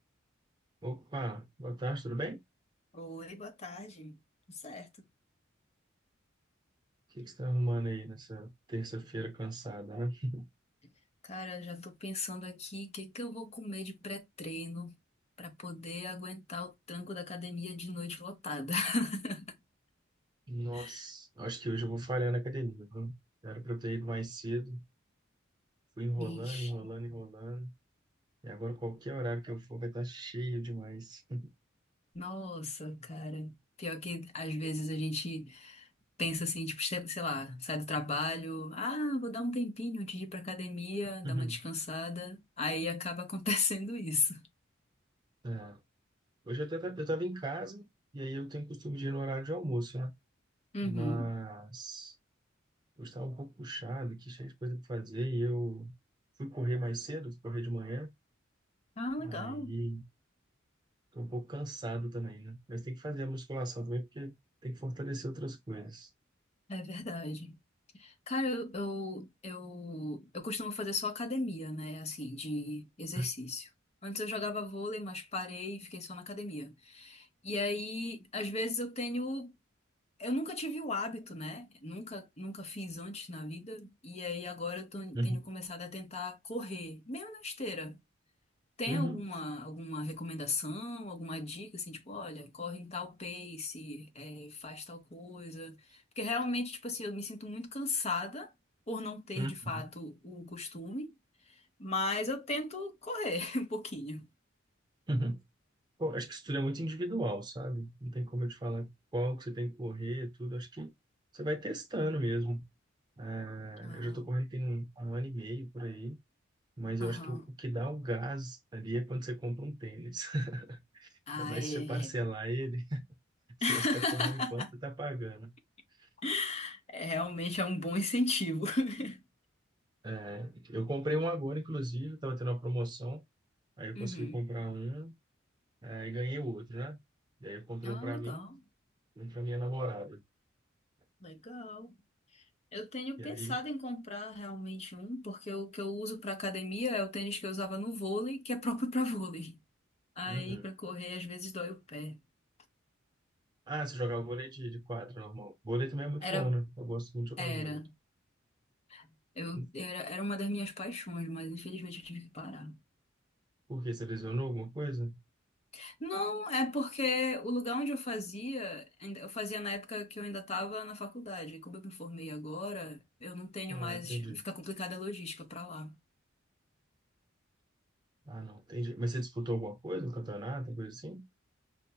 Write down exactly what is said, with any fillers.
Opa, boa tarde, tudo bem? O Oi, boa tarde. Tudo certo? que que você está arrumando aí nessa terça-feira cansada, né? Cara, já tô pensando aqui o que que eu vou comer de pré-treino pra poder aguentar o tranco da academia de noite lotada. Nossa, acho que hoje eu vou falhar na academia, viu? Era pra eu ter ido mais cedo, fui enrolando, Ixi, enrolando, enrolando, e agora qualquer horário que eu for vai estar cheio demais. nossa, cara. Pior que às vezes a gente pensa assim, tipo, sei sei lá, sai do trabalho, ah, vou dar um tempinho antes de ir pra academia, dar uma Uhum. descansada, aí acaba acontecendo isso. É. Hoje eu até eu estava em casa, e aí eu tenho costume de ir no horário de almoço, né? Uhum. Mas eu estava um pouco puxado, aqui cheio de coisa para fazer, e eu fui correr mais cedo, fui correr de manhã. Ah, legal. Aí tô um pouco cansado também, né? Mas tem que fazer a musculação também, porque tem que fortalecer outras coisas. É verdade. Cara, eu, eu, eu, eu costumo fazer só academia, né? Assim, de exercício. Antes eu jogava vôlei, mas parei e fiquei só na academia. E aí, às vezes eu tenho. Eu nunca tive o hábito, né? Nunca, nunca fiz antes na vida. E aí agora eu tô- tenho Uhum. começado a tentar correr, mesmo na esteira. Tem Uhum. alguma, alguma recomendação, alguma dica, assim, tipo, olha, corre em tal pace, é, faz tal coisa? Porque realmente, tipo assim, eu me sinto muito cansada por não ter, de Uhum. fato, o costume, mas eu tento correr um pouquinho. Uhum. Pô, acho que isso tudo é muito individual, sabe? Não tem como eu te falar qual que você tem que correr, tudo. Acho que você vai testando mesmo. É, eu já tô Ah, correndo tem um, um ano e meio por aí, mas eu acho que o, o aham. que dá o gás ali é quando você compra um tênis. Ainda Ah, mais se você é, parcelar ele, você vai ficar correndo enquanto você tá pagando. é realmente é um bom incentivo. É, eu comprei um agora, inclusive, estava tendo uma promoção, aí eu consegui Uhum. comprar um, é, e ganhei o outro, né? E aí eu comprei um Ah, para mim, legal, um para minha namorada. legal. Eu tenho E aí, pensado em comprar realmente um, porque o que eu uso para academia é o tênis que eu usava no vôlei, que é próprio para vôlei. Aí uhum. para correr às vezes dói o pé. Ah, você jogar o vôlei de, de quadra normal. Vôlei também é muito bom, Era, né? Eu gosto muito de jogar vôlei. era, eu era, era uma das minhas paixões, mas infelizmente eu tive que parar. Por quê? Você lesionou alguma coisa? Não, é porque o lugar onde eu fazia, ainda- eu fazia na época que eu ainda estava na faculdade. Como eu me formei agora, eu não tenho Ah, mais, entendi. fica complicada a logística para lá. Ah, não, entendi. Mas você disputou alguma coisa, um campeonato, coisa assim?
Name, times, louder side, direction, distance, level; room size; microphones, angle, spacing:
voice 1, 0.8-2.4 7.1-10.4 20.5-23.1 23.4-24.8 26.0-27.7 28.4-31.5 41.2-41.6 45.4-45.8 46.5-47.9 48.1-50.1 50.9-52.1 53.0-55.9 56.4-58.1 59.2-60.0 61.1-64.3 64.6-66.1 73.1-73.3 85.1-85.4 88.9-89.3 99.3-99.8 105.1-105.4 106.0-110.9 111.3-112.6 113.2-116.2 116.8-123.0 123.7-125.5 126.0-126.1 130.0-133.2 133.8-135.1 135.8-137.0 137.4-138.4 139.2-140.2 143.2-143.5 150.3-150.6 153.7-157.8 159.5-159.6 163.7-165.2 173.7-174.4 178.3-181.2, right 1 dB, 20° right, 0.4 m, -36 dB
voice 2, 2.9-4.2 4.5-4.9 11.2-15.0 15.4-19.6 20.7-21.0 26.2-26.7 32.1-35.9 36.2-44.5 50.7-51.3 59.0-59.7 66.7-67.6 68.0-73.7 74.0-79.5 80.2-88.0 88.8-98.5 98.9-101.1 101.5-104.3 113.8-114.3 117.0-117.4 121.3-122.1 123.6-124.7 126.2-129.2 133.9-134.4 137.8-138.6 141.2-142.0 142.3-142.4 142.7-149.6 150.2-152.2 156.2-156.5 157.4-157.9 158.9-159.1 159.4-162.8 165.7-176.0, left 2 dB, 35° left, 0.8 m, -37 dB
5.5 x 2.6 x 2.2 m
head